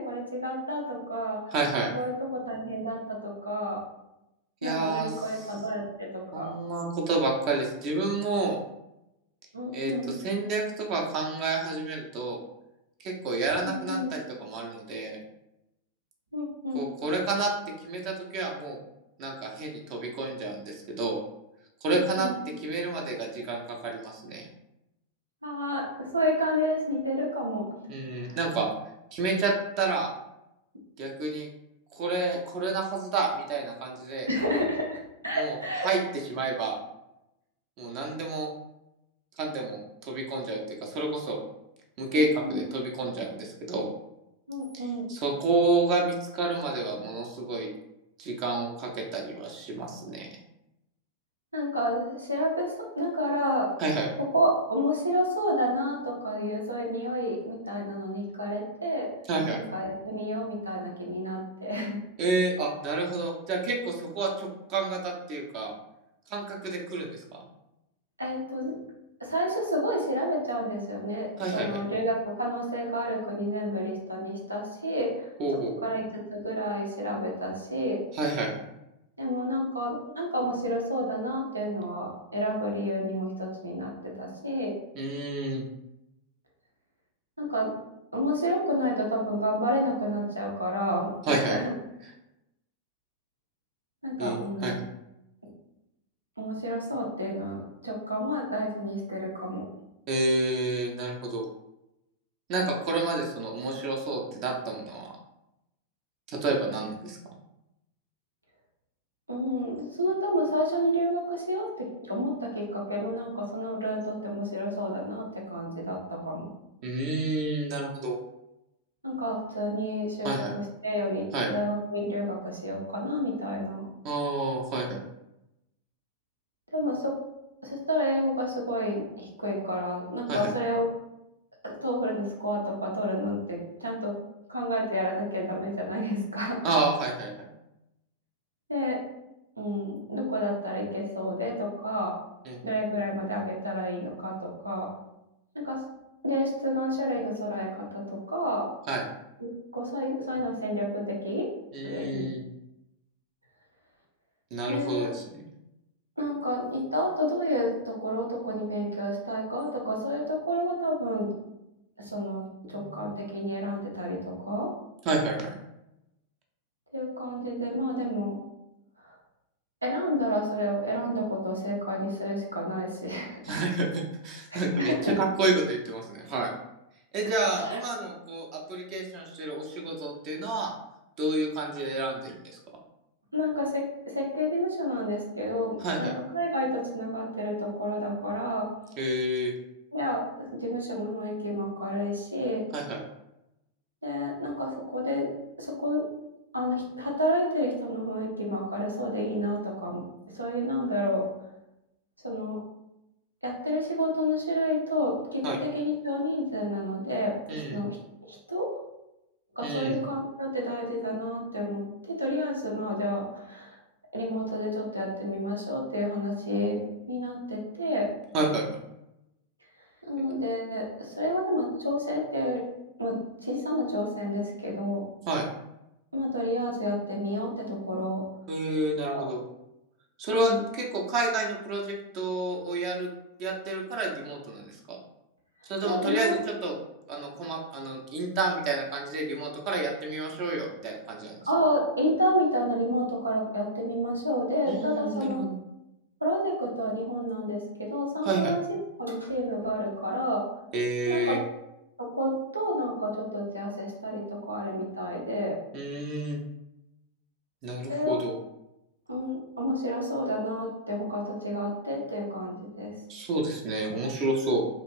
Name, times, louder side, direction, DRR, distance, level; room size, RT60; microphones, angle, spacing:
voice 1, 0.0-3.8 4.6-6.5 9.5-10.2 13.6-14.1 16.3-16.9 21.9-22.4 25.4-27.8 28.1-28.4 34.3-35.9 42.1-42.6 44.5-45.0 51.5-53.7 54.3-59.1 59.5-62.0 68.2-68.7 69.2-75.3 75.8-76.0 76.3-78.0 79.2-84.7 87.4-87.7 88.1-91.7 94.0-94.8 96.4-99.6 109.3-116.5 119.0-123.9 126.7-127.2 127.6-130.9 131.6-134.1 134.5-136.6 138.7-139.0 139.6-142.2 142.6-144.9 145.5-145.8 146.2-148.7 149.4-151.5 151.8-152.3 154.7-155.1 156.2-161.3 162.0-162.4 162.7-164.7 166.9-168.4 169.0-169.1 169.8-173.7 174.5-175.1 177.5-177.8 183.3-188.7 189.9-192.6 194.0-195.3 195.6-196.1 196.5-200.0 200.3-201.3 202.2-202.6 203.4-208.0 208.3-208.7 209.6-213.8 214.1-216.8 217.1-218.1 220.1-222.6 223.0-225.0 226.1-228.2 229.0-229.3 230.3-230.6 235.8-236.4 241.5-245.4 246.2-250.4 251.1-251.4 252.0-255.6 257.9-258.2 259.1-262.9, equal, 85° right, -1 dB, 0.7 m, -30 dB
voice 2, 1.5-1.9 4.6-5.5 6.3-8.6 9.7-12.4 13.0-15.2 16.7-17.5 17.8-18.8 19.2-21.2 21.8-22.3 22.6-24.5 27.9-28.7 29.1-30.1 31.0-31.5 31.9-34.3 35.3-35.6 35.8-36.0 36.3-36.8 37.8-38.5 39.4-41.4 42.0-43.9 44.7-44.8 45.1-47.7 48.2-50.3 53.8-54.1 59.3-59.6 62.2-65.7 66.3-67.4 71.4-71.8 75.4-75.7 78.1-78.6 84.9-85.6 91.3-91.6 94.2-94.7 100.1-101.4 102.5-105.1 106.3-107.2 116.8-118.2 120.2-120.5 121.3-121.5 124.0-125.0 130.3-130.5 136.6-137.5 142.4-142.8 148.9-149.0 151.7-152.4 154.5-155.2 162.6-163.0 165.0-165.6 173.4-176.5 177.1-180.7 181.2-182.4 185.8-186.1 189.0-189.5 192.7-193.0 205.4-205.6 207.5-207.8 209.6-210.0 218.3-218.6 225.3-225.4 228.5-229.4 230.2-233.1 233.4-235.0 235.7-236.7 237.1-241.4 244.7-245.6 248.2-248.5 250.7-251.4 255.7-256.4 257.6-258.4 263.1-264.6, right 2 dB, 40° right, 0 dB, 0.6 m, -29 dB
2.9 x 2.5 x 3.0 m, 0.87 s
figure-of-eight pair, 90°, 0 cm